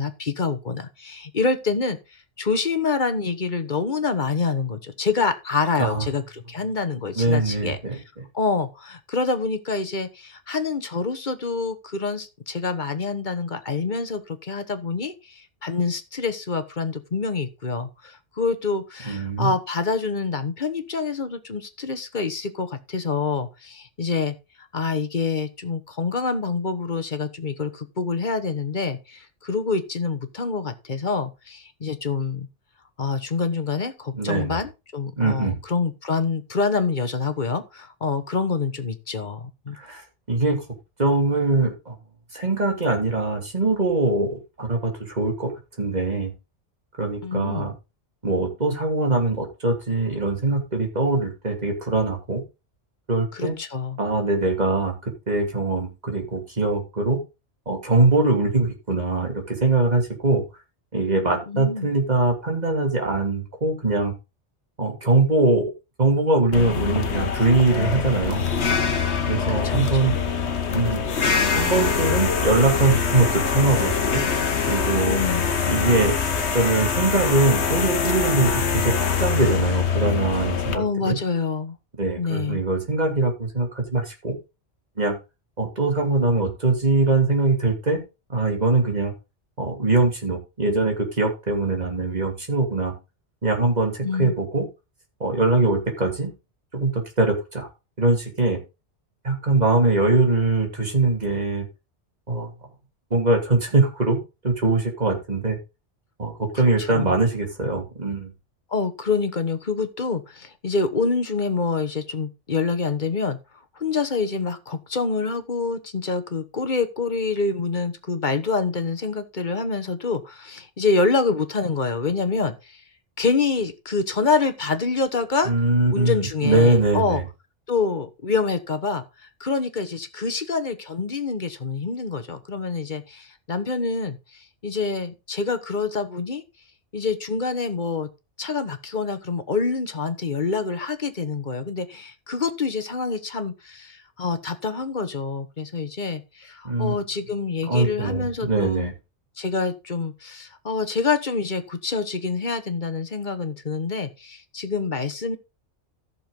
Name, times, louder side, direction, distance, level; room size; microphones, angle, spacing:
voice 1, 0.0-8.0 8.3-32.5 33.0-39.8 47.2-47.7 53.3-54.0 61.5-61.9 69.5-70.2 75.0-75.4 80.7-81.8 82.2-82.6 94.0-94.3 106.5-107.1 108.7-113.4 113.8-122.8 123.2-125.5 125.9-127.2 127.7-136.4 136.9-138.1 138.4-148.9 149.4-155.4, left 4 dB, 45° left, 1.3 m, -26 dB
voice 2, 7.2-8.0 19.0-19.5 34.1-34.6 35.2-35.5 39.7-40.0 40.3-40.6 41.0-41.9 42.3-45.5 45.8-46.3 47.0-47.7 48.2-52.4 53.1-53.5 54.0-57.2 57.7-60.4 60.9-64.1 64.8-65.7 66.0-68.4 69.3-70.1 70.7-71.0 71.5-74.2 74.7-75.2 75.7-78.9 79.2-81.2 82.0-84.3 85.0-85.2 85.6-88.0 88.3-89.1 89.6-92.9 93.4-94.7 95.2-96.3 96.7-97.7 98.0-98.6 99.2-101.7 102.3-102.5 103.1-104.2 104.4-105.6 106.2-108.3 125.5-127.2 146.6-147.0 147.6-148.9, right 2 dB, 35° right, 3.0 m, -22 dB
sound 1, 66.5-80.8, left 6 dB, 70° left, 1.5 m, -24 dB
13.5 x 6.9 x 3.8 m
omnidirectional pair, 1.2 m